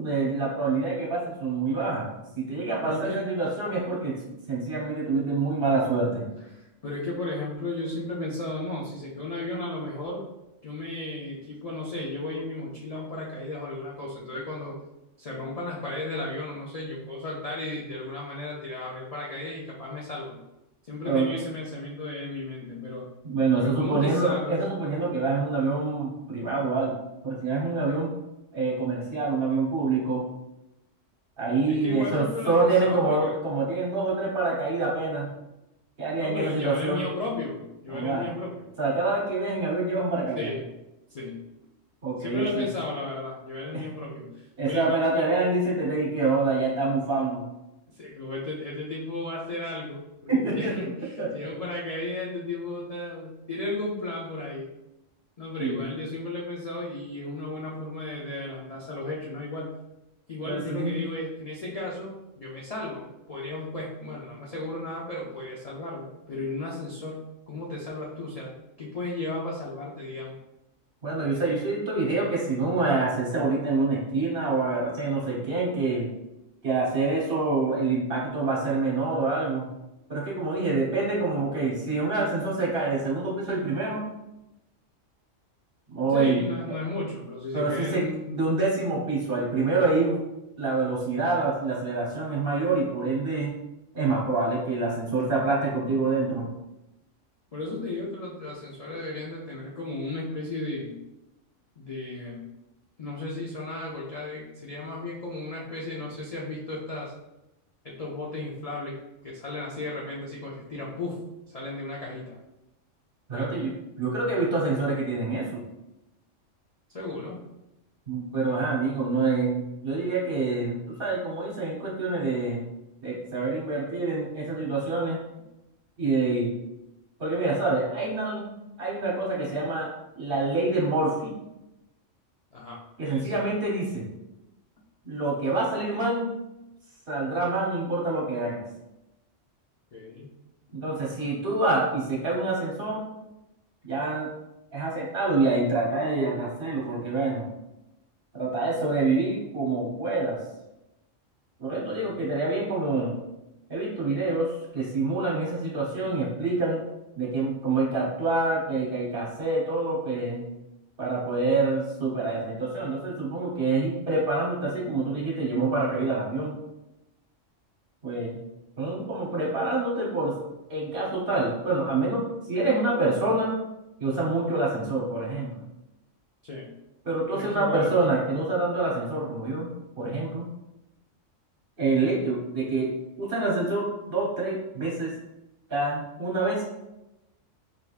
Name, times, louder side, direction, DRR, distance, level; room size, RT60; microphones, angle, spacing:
voice 1, 0.0-2.1 2.4-6.2 21.0-21.3 23.2-27.0 27.2-28.1 28.5-30.2 31.4-35.3 36.0-37.0 37.9-38.3 38.8-40.5 42.0-42.7 43.7-43.9 44.6-47.4 50.3-50.7 51.2-51.3 55.6-55.8 60.4-61.0 71.0-76.1 76.6-79.7 80.1-84.0 85.9-86.4 86.7-86.8 87.5-90.2 90.6-93.5 93.9-96.5 113.3-115.6 118.1-122.6 123.0-125.2 126.0-126.5 127.2-128.5 128.8-131.3 133.0-134.1 135.0-136.3 137.1-138.6 140.7-143.0 143.8-144.3 144.7-147.4 148.3-150.4 151.6-153.2 153.7-156.8 157.2-160.4 161.0-166.6 168.0-168.4 168.8-170.4 170.7-173.6 174.0-175.6 177.0-179.7 180.0-180.5 181.8-182.9 183.2-185.1 185.7-186.6, right 3 dB, 50° right, -3 dB, 1.1 m, -26 dB
voice 2, 2.8-3.2 6.5-10.2 10.6-14.7 15.2-20.4 20.8-23.1 23.6-24.6 31.7-33.3 36.2-38.7 40.4-40.6 41.1-41.4 42.2-45.3 47.9-54.7 55.4-59.8 60.3-70.3 86.1-88.3 97.5-101.0 101.8-102.5 103.0-107.1 107.8-109.0 109.2-111.2 111.5-112.4 113.3-113.6 116.9-117.4 132.5-133.3 139.9-140.3 151.7-152.1 176.4-176.7 177.3-177.9, left 2 dB, 55° left, -4 dB, 0.4 m, -34 dB
4.1 x 3.4 x 2.3 m, 0.93 s
omnidirectional pair, 1.3 m